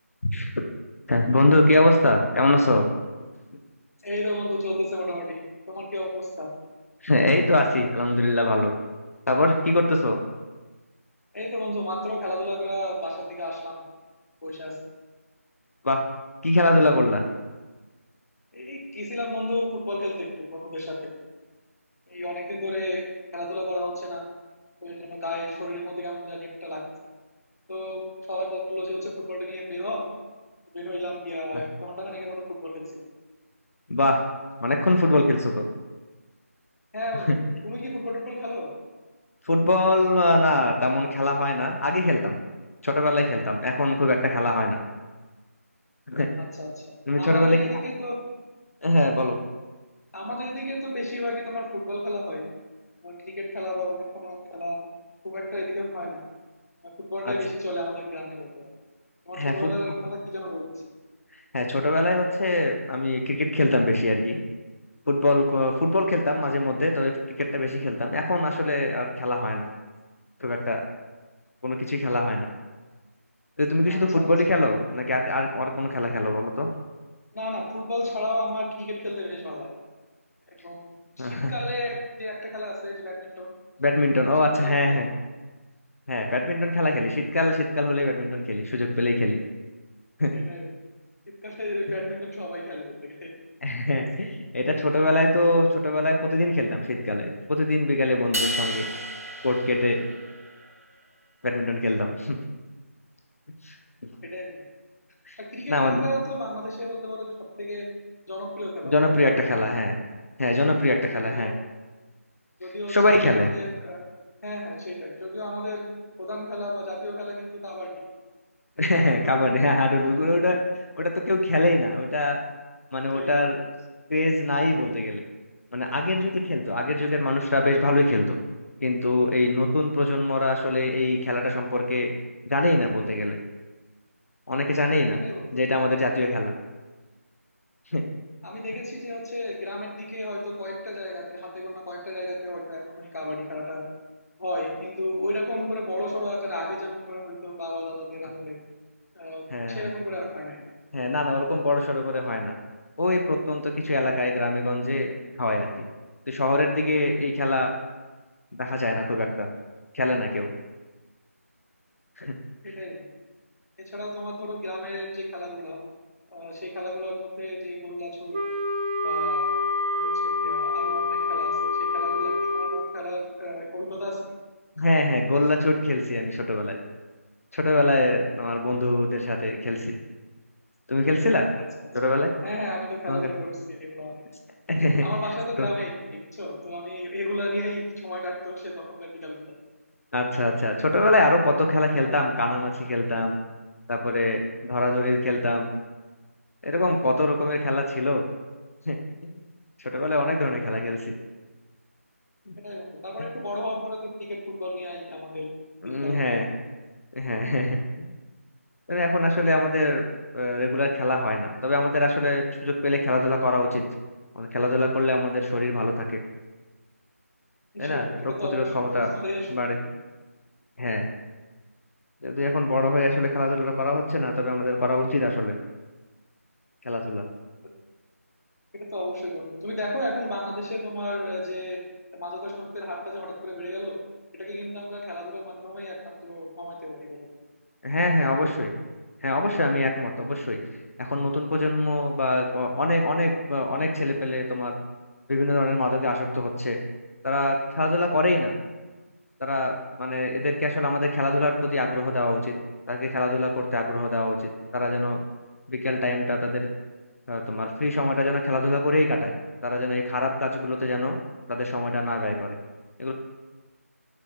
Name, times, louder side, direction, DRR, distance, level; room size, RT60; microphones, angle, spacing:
voice 1, 1.1-2.8 7.0-8.7 9.3-10.2 15.8-16.0 16.4-17.2 31.5-31.6 33.9-34.2 34.6-35.7 37.3-37.4 39.4-42.4 42.8-44.8 46.1-46.3 47.1-47.6 48.8-49.4 57.3-57.4 59.3-59.8 61.5-64.4 65.1-69.7 70.4-70.8 71.6-72.5 73.6-76.7 81.2-81.5 83.8-85.1 86.1-89.4 90.2-90.3 93.6-98.8 99.4-100.0 101.4-102.4 103.6-103.8 105.3-105.4 105.7-106.1 108.8-110.0 110.4-111.5 112.9-113.5 118.8-120.6 121.0-122.4 122.9-123.6 124.1-125.2 125.7-128.4 128.8-132.1 132.5-133.4 134.5-135.2 135.5-136.5 137.9-138.0 149.5-149.9 150.9-152.5 153.0-155.1 155.4-155.8 156.3-157.7 158.5-159.5 159.9-160.5 162.2-162.3 174.8-176.8 177.5-179.9 180.9-181.5 181.9-182.3 183.1-183.3 184.7-185.1 185.6-185.7 190.1-193.4 193.9-195.7 196.6-198.2 198.9-199.0 199.2-199.4 199.8-201.1 202.5-202.6 205.8-206.5 207.1-208.1 208.9-210.0 210.3-213.9 214.3-216.2 217.8-218.1 218.5-219.1 219.5-219.8 220.8-221.1 222.2-225.5 226.8-227.2 237.8-238.7 239.2-240.6 241.0-244.7 245.3-246.8 247.2-248.5 249.4-252.5 252.9-254.4 254.7-255.2 255.7-256.7 257.3-259.3 259.6-261.2 261.5-262.6 263.0-263.1, left 1 dB, 65° left, 3 dB, 0.5 m, -23 dB
voice 2, 4.0-6.5 11.3-13.8 14.4-14.8 18.5-21.1 22.1-23.0 23.3-24.2 24.8-26.8 27.7-30.1 30.7-33.0 36.9-38.7 46.6-46.8 47.2-48.2 50.1-52.4 53.0-54.8 55.2-56.2 57.1-58.7 59.3-60.8 73.9-74.3 77.3-79.7 80.6-83.5 84.4-85.0 90.3-90.7 91.4-93.3 94.7-95.1 104.3-104.6 105.4-107.9 108.3-109.6 111.1-111.6 112.6-114.0 114.4-115.8 116.2-117.9 118.8-119.5 123.1-123.5 135.2-135.6 138.4-143.8 144.4-148.6 149.1-150.6 162.6-163.1 163.8-165.8 166.3-168.4 169.0-169.4 170.0-174.3 182.4-184.2 185.0-189.5 202.6-205.5 205.8-206.4 217.7-218.1 218.4-220.0 228.9-231.8 232.1-234.0 234.4-237.3 238.2-238.5, left 1 dB, 85° left, -1 dB, 1.1 m, -32 dB
sound 1, 98.3-100.6, right 1 dB, 70° right, 0.7 m, -32 dB
Wind instrument woodwind instrument, 168.3-172.8, left 2 dB, 35° right, 0.4 m, -26 dB
6.1 x 2.1 x 4.1 m, 1.2 s
figure-of-eight pair, 175°, 8 cm